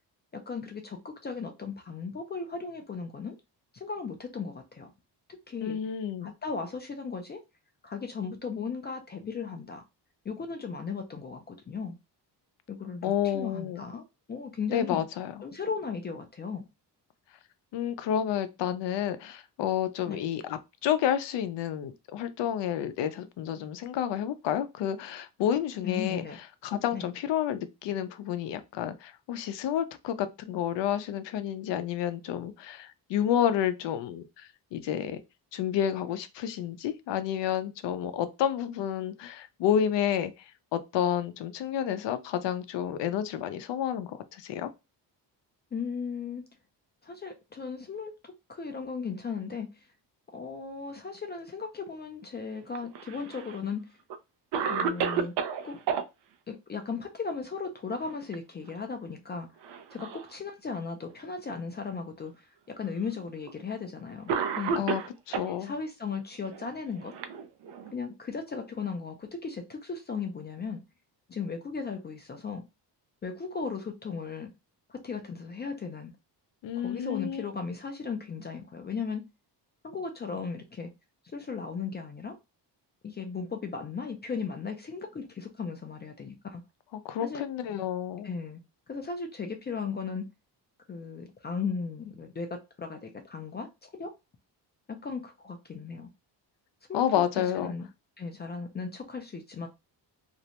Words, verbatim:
약간 그렇게 적극적인 어떤 방법을 활용해 보는 거는 생각을 못 했던 것 같아요. 특히 음. '갔다 와서 쉬는 거지 가기 전부터 뭔가 대비를 한다.' 요거는 좀 안 해 봤던 것 같거든요. 요거를 어. 루틴화한다. 어 네 굉장히 맞아요. 좀 새로운 아이디어 같아요. 음 그러면 일단은 어 좀 네. 이 앞쪽에 할 수 있는 활동을 내서 먼저 좀 생각을 해 볼까요? 그 모임 음 중에 네네. 가장 좀 네. 피로함을 느끼는 부분이 약간 혹시 스몰 토크 같은 거 어려워하시는 편인지 아니면 좀 유머를 좀 이제 준비해 가고 싶으신지 아니면 좀 어떤 부분 모임의 어떤 좀 측면에서 가장 좀 에너지를 많이 소모하는 것 같으세요? 음 사실 저는 스몰 토크 이런 건 괜찮은데 어 사실은 생각해 보면 제가 기본적으로는 그 꼭 이 약간 파티 가면 서로 돌아가면서 이렇게 얘기를 하다 보니까 제가 꼭 친하지 않아도 편하지 않은 사람하고도 약간 의무적으로 얘기를 해야 되잖아요. 그러니까 아 그쵸. 사회성을 쥐어 짜내는 것? 그냥 그 자체가 피곤한 것 같고 특히 제 특수성이 뭐냐면 지금 외국에 살고 있어서 외국어로 소통을 파티 같은 데서 해야 되는 거기서 오는 음. 피로감이 사실은 굉장히 커요. 왜냐하면 한국어처럼 이렇게 술술 나오는 게 아니라 '이게 문법이 맞나? 이 표현이 맞나?' 이렇게 생각을 계속하면서 말해야 되니까 아 사실 그렇겠네요. 예. 그래서 사실 되게 필요한 거는 그 당 뇌가 돌아가야 되니까 당과 체력? 약간 그거 같기는 해요. 스몰 아 토크 맞아요. 잘은 예 잘하는 척할 수 있지만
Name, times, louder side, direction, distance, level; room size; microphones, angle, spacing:
voice 1, 0.3-3.4 3.7-4.9 5.5-5.8 6.2-7.4 7.8-9.8 10.2-12.0 12.7-15.0 15.4-16.6 20.1-20.2 25.8-26.4 26.9-27.0 45.7-46.4 47.0-49.7 50.3-53.9 54.6-55.3 55.6-55.8 56.5-59.5 59.9-64.8 65.5-67.1 67.9-70.8 71.3-72.6 73.2-74.5 74.9-76.1 76.8-79.2 79.8-80.9 81.3-82.4 83.0-86.6 87.2-87.5 88.2-88.6 88.9-90.2 90.9-94.1 94.9-96.1 96.9-97.0 97.3-97.9 98.2-99.7, left 5 dB, 25° left, 0.3 m, -36 dB
voice 2, 5.6-6.3 13.0-13.8 14.7-15.3 17.7-26.3 26.6-35.2 35.5-40.3 40.7-44.7 64.7-65.0 65.3-65.7 76.6-77.5 87.0-88.3 96.9-97.7, left 10 dB, 85° left, 0.5 m, -30 dB
Cough, 52.7-53.6 54.1-54.2 54.5-56.1 57.9-58.4 58.7-58.8 59.6-60.3 61.1-61.2 62.2-62.3 63.5-63.7 64.3-65.5 66.5-67.9, right 7 dB, 75° right, 0.5 m, -31 dB
2.5 x 2.1 x 2.8 m
cardioid pair, 140°, 42 cm